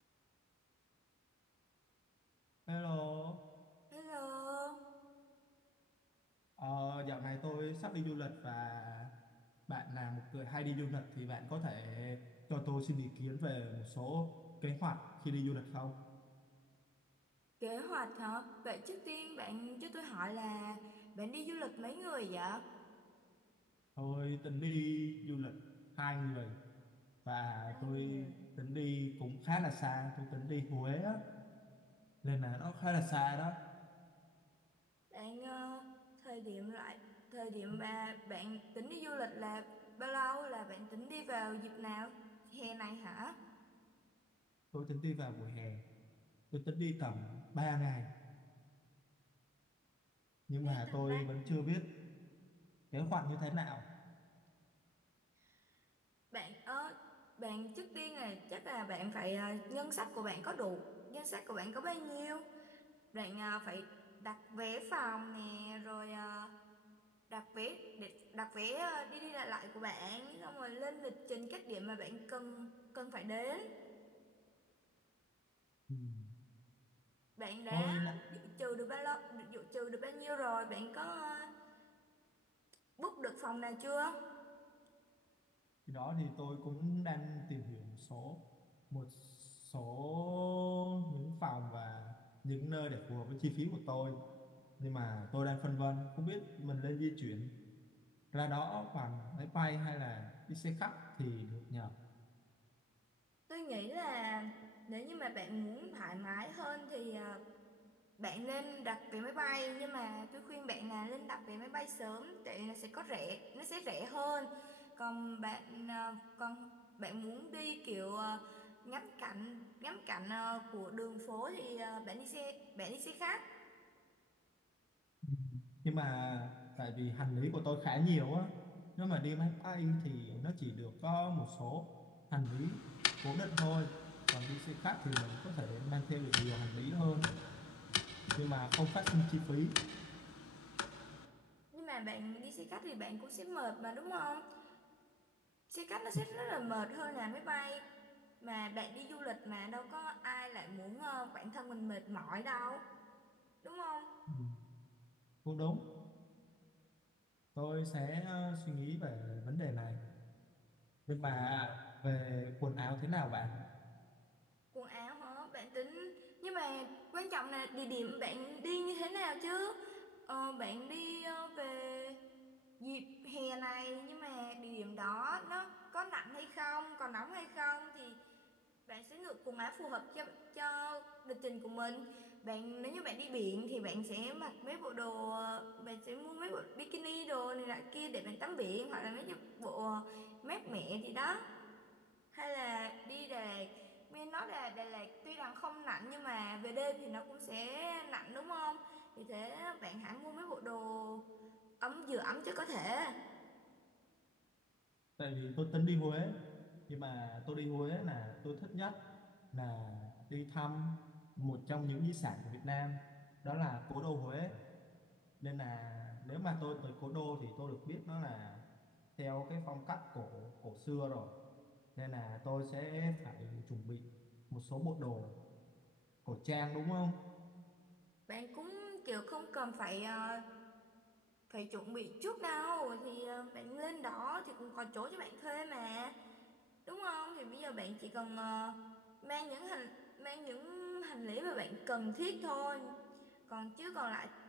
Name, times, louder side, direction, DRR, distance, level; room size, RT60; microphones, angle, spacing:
voice 1, 2.7-3.4 6.6-9.2 9.7-16.0 24.0-25.6 26.0-26.6 27.3-31.3 32.2-33.6 37.7-37.8 44.7-45.8 46.5-48.1 50.5-51.9 52.9-53.8 75.9-76.3 77.7-78.2 85.9-88.4 88.9-92.2 92.4-94.2 94.8-97.6 98.3-102.0 125.2-128.5 129.0-131.9 132.3-132.8 133.2-134.0 134.3-137.4 138.4-139.8 146.1-146.2 154.3-154.6 155.5-155.9 157.6-160.1 161.1-163.7 205.2-206.4 206.9-209.0 209.5-211.0 211.4-213.0 213.4-214.6 215.4-218.7 219.2-221.4 222.0-224.1 224.5-225.3 226.3-227.2, left 2 dB, 20° left, 9 dB, 0.6 m, -40 dB
voice 2, 3.9-4.8 17.6-22.7 27.7-28.5 35.1-35.9 36.2-37.0 37.3-42.2 42.5-43.4 50.6-51.7 56.3-57.0 57.4-62.8 63.1-63.9 64.2-66.6 67.3-73.7 77.4-81.6 83.0-84.2 103.5-107.4 108.2-116.7 117.0-123.5 141.7-144.8 145.7-147.8 148.4-152.9 153.6-154.2 164.7-172.2 172.8-178.2 178.9-191.5 192.3-201.3 201.8-203.2 228.3-230.5 231.5-236.5 236.9-238.8 239.2-244.3, right 1 dB, 10° right, 8 dB, 1.2 m, -45 dB
sound 1, 132.4-141.3, left 7 dB, 85° left, 1.2 m, -42 dB
29.0 x 25.5 x 7.3 m, 2.2 s
head